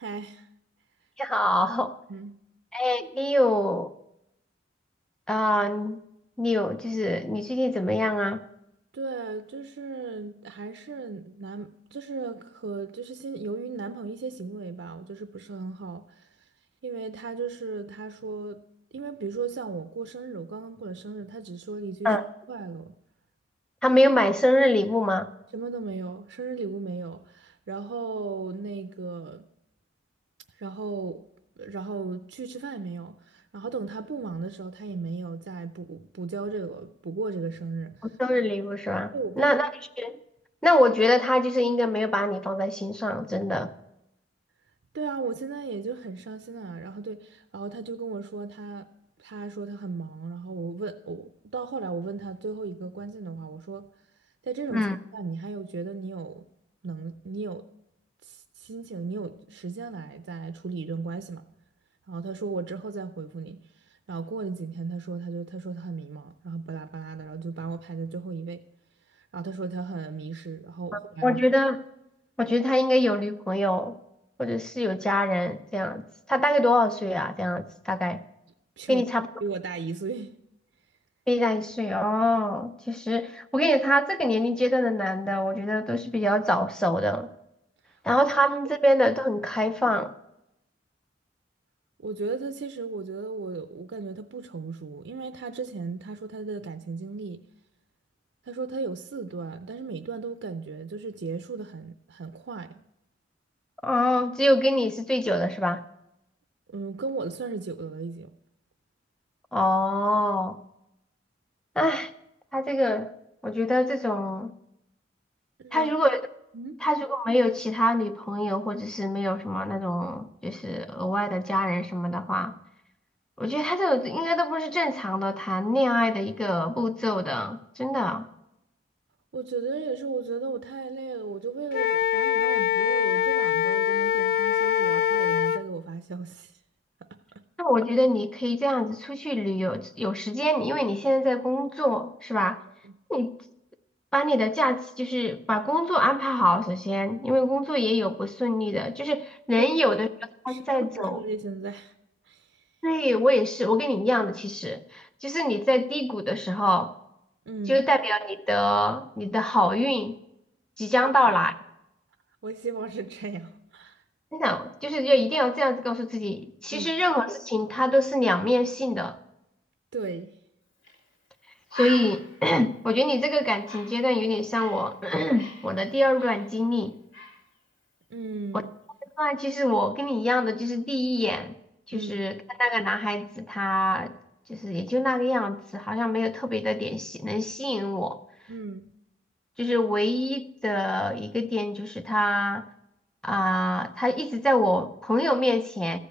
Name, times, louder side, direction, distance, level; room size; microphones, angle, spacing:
voice 1, 0.0-0.5 2.1-2.3 8.9-16.3 16.8-18.6 18.9-22.2 22.5-22.9 25.5-29.5 30.5-31.2 31.6-38.2 39.1-39.5 44.9-48.9 49.2-53.9 54.4-56.5 56.8-57.6 58.2-61.4 62.1-63.6 63.9-68.6 69.1-71.4 78.8-79.0 79.4-80.3 87.9-88.0 92.0-97.4 98.4-102.8 106.7-108.3 115.6-115.9 116.5-116.8 129.3-136.5 137.1-137.4 142.8-142.9 149.6-150.0 150.5-151.9 152.3-152.6 157.5-157.8 161.0-161.3 162.4-164.0 166.7-166.9 169.9-170.4 178.1-178.7 181.9-182.2 188.5-188.8, right 4 dB, 70° right, 0.5 m, -35 dB
voice 2, 1.2-1.9 2.7-3.9 5.3-6.0 6.4-8.4 22.0-22.3 23.8-25.3 38.2-39.7 40.0-40.2 40.6-43.7 54.7-55.0 70.9-71.8 72.4-73.9 74.4-76.0 76.3-78.2 78.9-79.3 81.3-87.3 88.0-90.1 103.8-105.8 109.5-110.6 111.8-112.1 112.5-113.1 113.4-114.5 115.7-116.2 116.8-122.5 123.4-128.3 137.6-142.6 143.1-143.3 144.1-150.1 150.4-151.2 152.8-156.9 157.7-160.2 160.8-161.5 164.3-169.2 171.7-176.9 179.2-181.5 181.9-184.1 184.5-188.2 189.6-192.6 193.2-196.0, left 1 dB, 5° left, 0.5 m, -25 dB
Wind instrument woodwind instrument, 131.7-135.6, left 10 dB, 55° left, 0.3 m, -23 dB
Bird, 170.8-171.0 171.3-171.4 171.7-174.9 175.1-176.8 177.1-177.4, left 2 dB, 80° left, 2.4 m, -40 dB
14.0 x 5.0 x 8.1 m
head